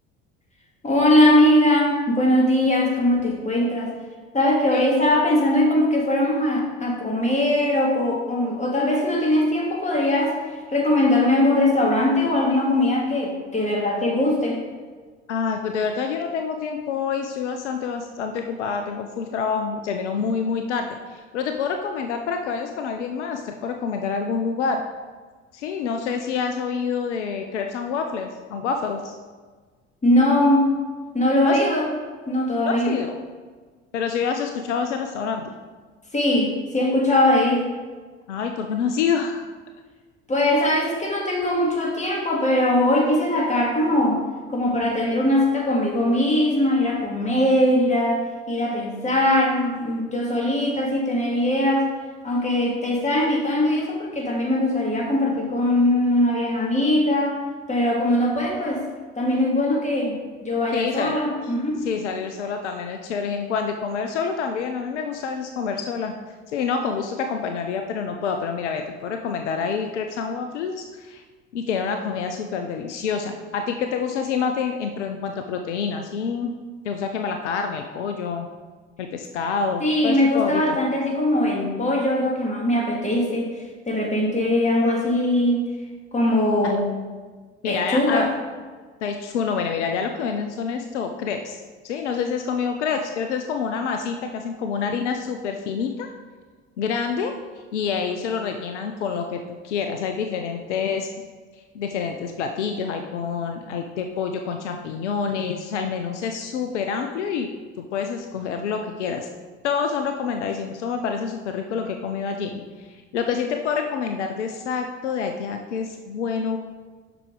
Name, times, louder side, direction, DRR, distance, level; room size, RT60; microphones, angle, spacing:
voice 1, 0.8-3.9 4.3-10.3 10.7-14.6 30.0-30.7 31.1-31.9 32.3-32.9 36.1-37.7 40.3-44.2 44.5-51.9 52.2-57.4 57.7-58.8 59.2-61.8 79.8-85.7 86.1-86.9 87.7-88.3, left 1 dB, 20° left, -1 dB, 2.1 m, -21 dB
voice 2, 15.3-24.8 25.5-29.1 31.4-31.8 32.7-33.2 33.9-35.5 38.3-39.5 60.7-61.1 61.8-66.1 66.5-71.2 71.5-76.5 76.8-78.5 79.0-80.8 86.6-86.7 87.6-88.3 89.0-96.1 96.8-97.3 97.7-101.1 101.7-107.5 107.8-109.3 109.6-116.6, left 6 dB, 75° left, 5 dB, 0.6 m, -27 dB
8.1 x 5.9 x 3.7 m, 1.4 s
figure-of-eight pair, 60°, 36 cm